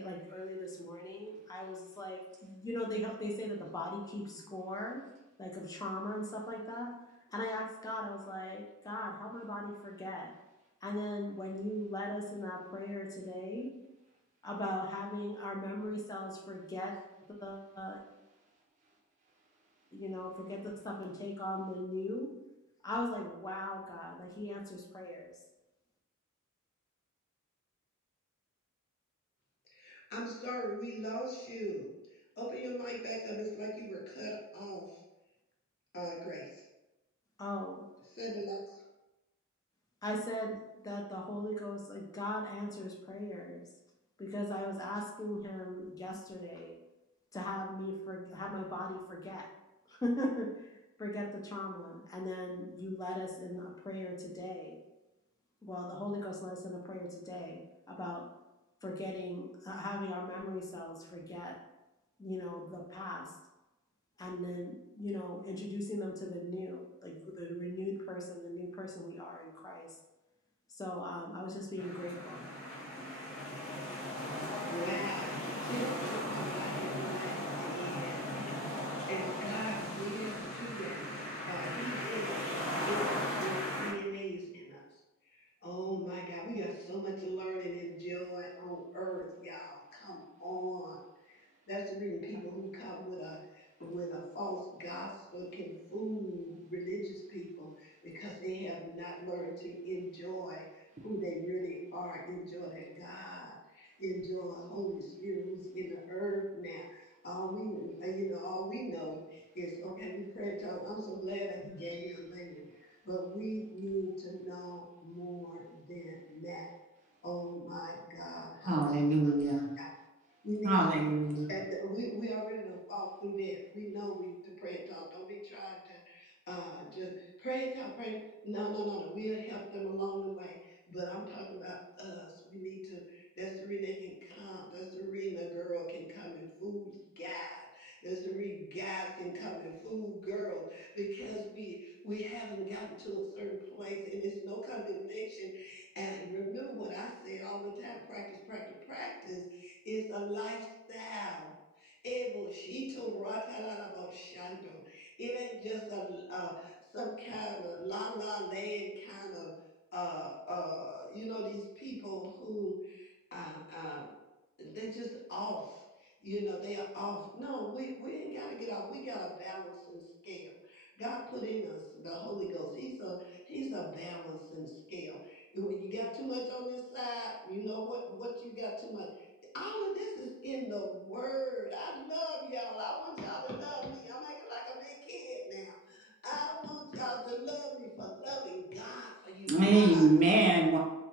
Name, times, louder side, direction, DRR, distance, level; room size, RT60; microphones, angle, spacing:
voice 1, 0.0-5.0 5.4-6.9 7.3-10.3 10.8-13.7 14.4-16.9 17.3-18.0 19.9-22.3 22.8-25.3 37.4-37.8 40.0-43.7 44.2-46.8 47.3-49.5 49.9-54.8 55.6-57.6 57.9-58.3 58.8-61.5 62.2-63.3 64.2-70.0 70.7-72.5, left 1 dB, 15° left, -1 dB, 0.4 m, -40 dB
voice 2, 29.7-31.9 32.4-35.0 35.9-36.7 38.1-38.8 74.2-78.3 78.6-84.8 85.3-116.7 117.2-119.9 120.4-120.9 121.3-159.5 159.9-164.1 164.6-179.3 179.5-190.1, right 1 dB, 50° left, -4 dB, 0.8 m, -40 dB
sound 1, 71.8-83.9, left 1 dB, 65° left, 1.3 m, -38 dB
voice 3, 118.7-119.7 120.6-121.5 189.5-190.8, right 2 dB, 35° right, 0 dB, 0.5 m, -25 dB
2.4 x 2.1 x 2.9 m, 0.99 s
head